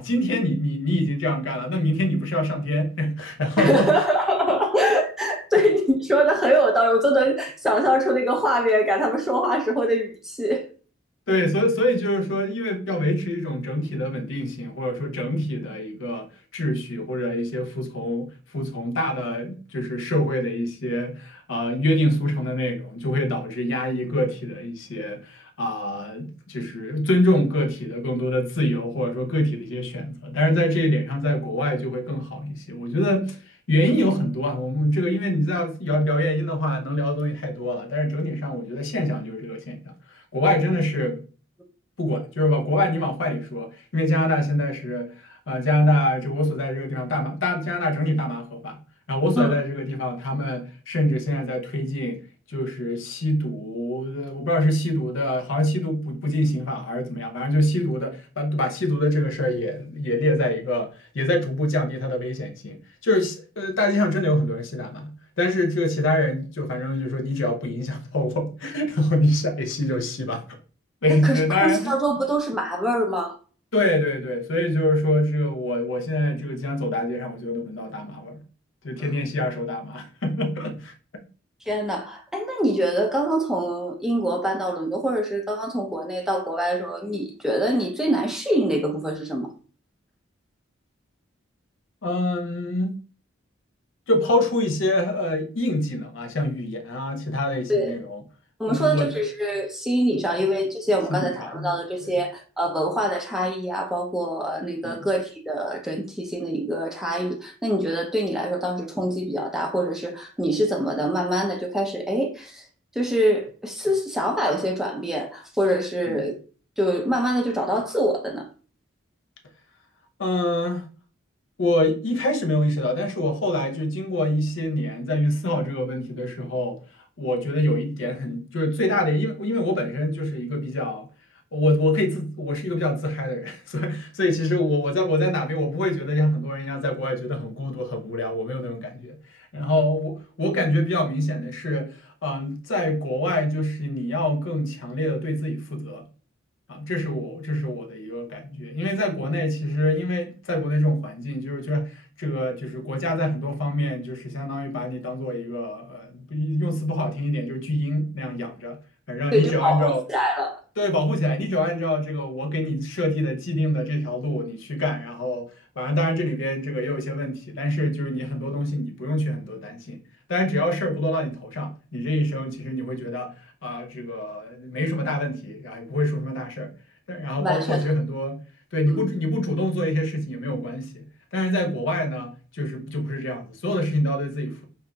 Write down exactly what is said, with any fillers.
今天你你你已经这样干了，那明天你不是要上天？对，你说的很有道理，我就能想象出那个画面感，他们说话时候的语气。对，所以所以就是说，因为要维持一种整体的稳定性，或者说整体的一个秩序，或者一些服从服从大的就是社会的一些呃约定俗成的内容，就会导致压抑个体的一些啊、呃，就是尊重个体的更多的自由，或者说个体的一些选择。但是在这一点上，在国外就会更好一些。我觉得原因有很多啊，我们这个因为你在聊聊原因的话，能聊的东西太多了。但是整体上，我觉得现象就是这个现象。国外真的是不管，就是把国外你往坏里说，因为加拿大现在是呃加拿大，就我所在这个地方大麻大加拿大整体大麻合法，然后我所在这个地方，他们甚至现在在推进就是吸毒，我不知道是吸毒的，好像吸毒不不进刑法还是怎么样，反正就吸毒的把把吸毒的这个事儿也也列在一个，也在逐步降低它的危险性，就是呃大街上真的有很多人吸大麻。但是这个其他人就反正就是说，你只要不影响到我，然后你想吸就吸吧。可是空气当中不都是麻味儿吗？对对对，所以就是说，这个我我现在这个经常走大街上，我就能闻到大麻味儿，就天天吸二手大麻。天哪！哎，那你觉得刚刚从英国搬到伦敦，或者是刚刚从国内到国外的时候，你觉得你最难适应的一个部分是什么？嗯。就抛出一些呃硬技能啊，像语言啊，其他的一些内容。我们说的就只是心理上，因为这些我们刚才谈论到的这些呃文化的差异啊，包括那个个体的整体性的一个差异。那你觉得对你来说当时冲击比较大，或者是你是怎么的，慢慢的就开始哎，就是思想法有些转变，或者是就慢慢的就找到自我的呢？嗯。我一开始没有意识到，但是我后来就经过一些年在于思考这个问题的时候，我觉得有一点很就是最大的，因为因为我本身就是一个比较，我我可以自我是一个比较自嗨的人，所以所以其实我我在我在哪边我不会觉得像很多人一样在国外觉得很孤独很无聊，我没有那种感觉。然后我我感觉比较明显的是，嗯，在国外就是你要更强烈的对自己负责。啊，这是我这是我的一个感觉，因为在国内其实因为在国内这种环境，就是就是这个就是国家在很多方面就是相当于把你当做一个呃用词不好听一点就是巨婴那样养着，反正你只要按照对保护起来，你只要按照这个我给你设计的既定的这条路你去干，然后反正当然这里边这个也有一些问题，但是就是你很多东西你不用去很多担心，当然只要事儿不落到你头上，你这一生其实你会觉得。啊、呃，这个没什么大问题，然后也不会出什么大事儿。然后包括其实很多，对你不你不主动做一些事情也没有关系。但是在国外呢，就是就不是这样子，所有的事情都要对自己负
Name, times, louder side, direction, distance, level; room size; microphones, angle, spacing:
voice 1, 0.0-3.9 11.3-33.4 33.7-39.9 40.3-41.2 42.0-48.8 49.1-52.2 52.5-62.8 63.0-70.4 71.0-71.9 73.7-78.4 78.8-80.9 92.0-92.9 94.1-98.2 98.7-99.2 101.1-101.7 102.0-102.1 104.8-105.1 116.1-116.2 120.2-120.9 121.6-126.8 127.2-131.1 131.5-139.2 139.5-141.9 142.2-146.0 146.7-158.8 159.1-160.0 160.8-165.5 165.8-170.0 170.3-173.3 173.6-176.7 177.1-178.4 178.7-184.7, left 1 dB, 75° left, 0.6 m, -25 dB
voice 2, 3.6-10.7 49.4-49.5 71.1-73.4 81.7-89.5 97.7-98.0 98.6-112.6 113.0-116.4 116.8-118.5 159.3-160.6 177.4-177.8 178.9-179.1, equal, ahead, 0.5 m, -24 dB
5.4 x 2.4 x 2.2 m
head